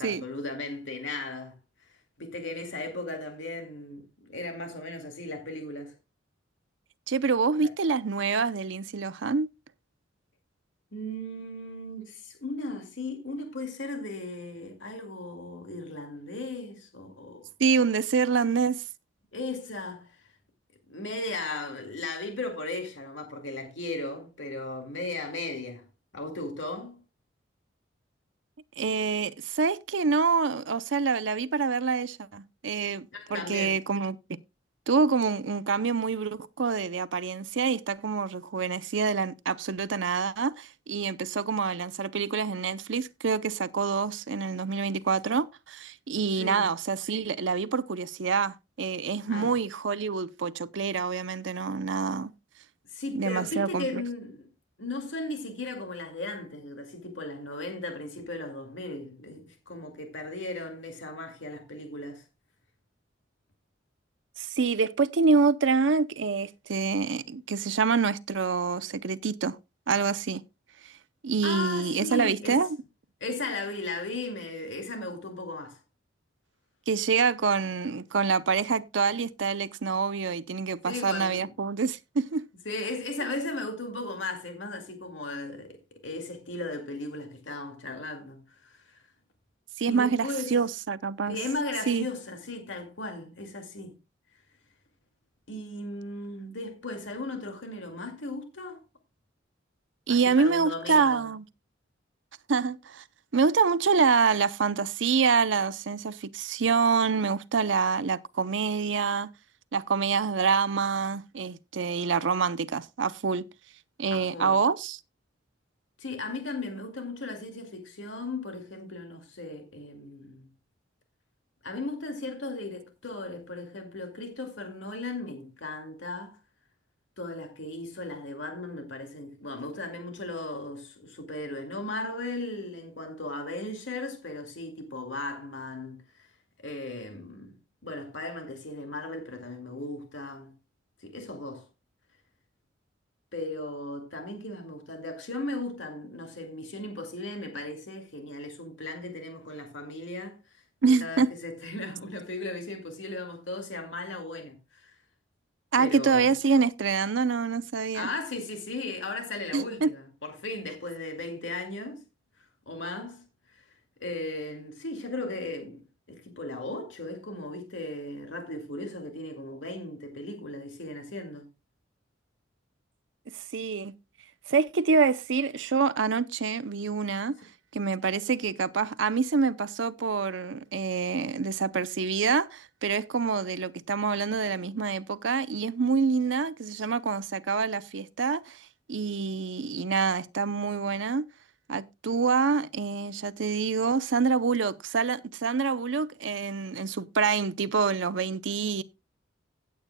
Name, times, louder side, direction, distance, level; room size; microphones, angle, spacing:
voice 1, 0.0-1.5 1.8-5.9 7.6-7.7 10.9-17.5 19.3-20.3 20.9-25.9 26.1-27.0 33.1-33.8 46.3-46.7 49.3-49.5 52.9-54.4 54.8-62.2 71.4-72.6 73.2-75.8 80.8-81.5 82.7-89.0 89.9-90.6 91.3-94.0 95.5-98.8 100.1-101.3 114.1-114.6 116.0-120.5 121.6-126.4 127.2-136.3 136.6-137.5 137.8-140.5 141.0-141.7 143.3-155.0 155.8-156.4 157.9-162.0 162.7-163.6 164.0-171.5, left 2 dB, 90° left, 2.2 m, -36 dB
voice 2, 7.1-9.5 17.6-18.8 28.8-34.2 34.9-52.3 53.1-54.0 64.4-69.6 69.9-70.4 71.2-72.7 76.9-82.5 89.8-91.4 91.9-92.1 100.1-101.4 102.5-103.0 103.3-109.3 109.7-113.4 114.0-115.0 150.8-151.3 155.7-158.1 159.5-159.9 173.3-173.9 174.5-177.4 177.7-188.6 188.9-191.2 191.7-198.8, right 5 dB, 80° right, 0.6 m, -26 dB
16.5 x 8.5 x 2.2 m
head